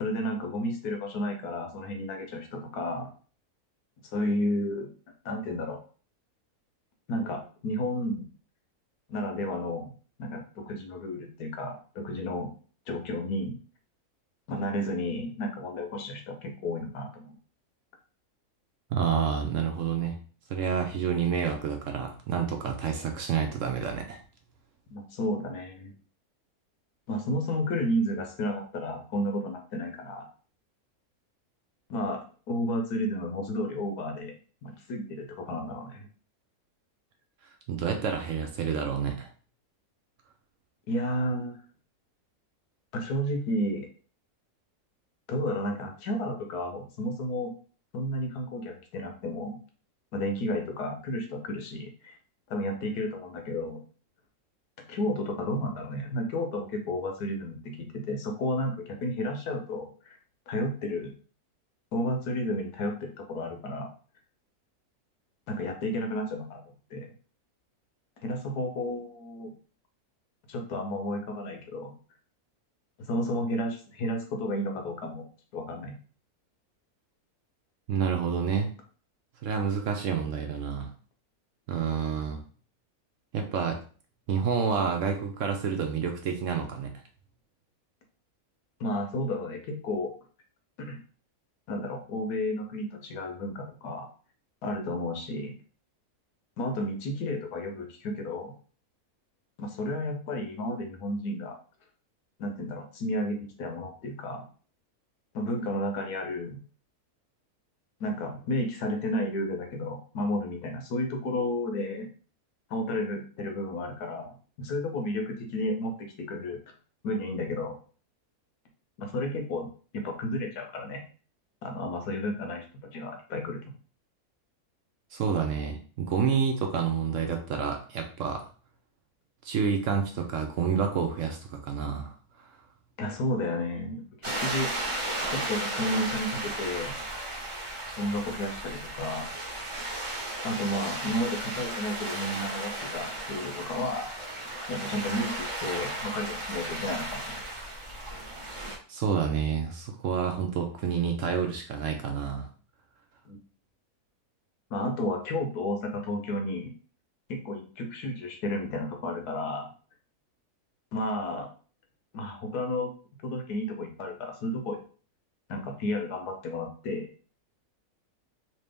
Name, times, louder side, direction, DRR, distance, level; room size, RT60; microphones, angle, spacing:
voice 1, 0.0-3.1 4.1-4.9 5.2-5.8 7.1-8.2 9.1-9.9 10.2-12.5 12.9-13.6 14.5-17.3 24.9-25.9 27.1-30.2 31.9-32.2 32.5-34.3 34.6-36.1 40.9-41.6 42.9-43.9 45.3-47.5 47.9-49.6 50.1-51.9 52.5-53.8 54.8-60.2 60.5-61.1 61.9-63.9 65.5-66.6 66.9-67.1 68.2-69.5 70.5-71.9 73.1-75.3 75.5-76.0 88.8-90.1 90.8-91.0 91.7-94.1 94.6-95.5 96.6-98.5 99.6-101.6 102.4-104.4 105.3-106.6 108.0-112.1 112.7-116.6 117.0-117.8 119.0-119.7 119.9-121.0 121.6-123.7 133.0-134.7 135.3-136.9 138.0-139.3 140.4-144.1 144.7-147.4 153.3-153.4 154.7-156.7 157.3-159.7 160.9-161.5 162.1-162.9 163.2-164.8 165.5-167.1, left 1 dB, 85° left, 4 dB, 1.3 m, -32 dB
voice 2, 18.9-20.2 20.5-24.2 37.7-39.3 77.9-78.7 79.4-80.9 81.7-82.4 83.3-83.8 84.3-86.9 125.1-128.4 129.4-132.1 148.9-152.5, right 6 dB, 65° right, 4 dB, 0.9 m, -29 dB
sound 1, 134.2-148.8, right 1 dB, 25° right, 0.8 m, -35 dB
3.2 x 2.8 x 3.4 m, 0.40 s
omnidirectional pair, 1.6 m